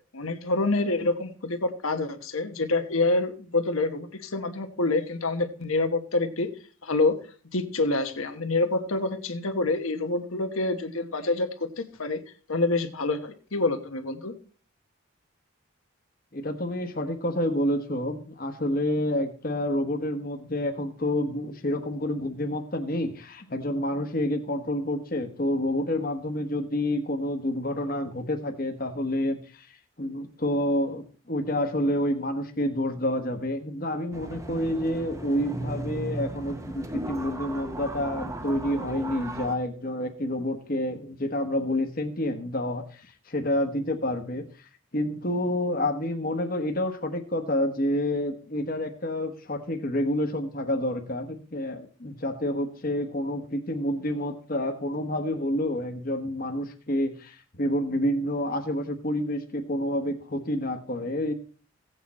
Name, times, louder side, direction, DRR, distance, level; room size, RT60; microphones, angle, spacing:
voice 1, 0.1-6.5 6.8-7.2 7.5-12.2 12.5-14.3, left 2 dB, 80° left, 6 dB, 1.2 m, -27 dB
voice 2, 16.3-44.4 44.9-61.3, left 1 dB, 45° left, 5 dB, 1.2 m, -28 dB
sound 1, 34.1-39.6, right 1 dB, 15° right, 0.8 m, -36 dB
16.0 x 8.3 x 4.3 m, 0.41 s
head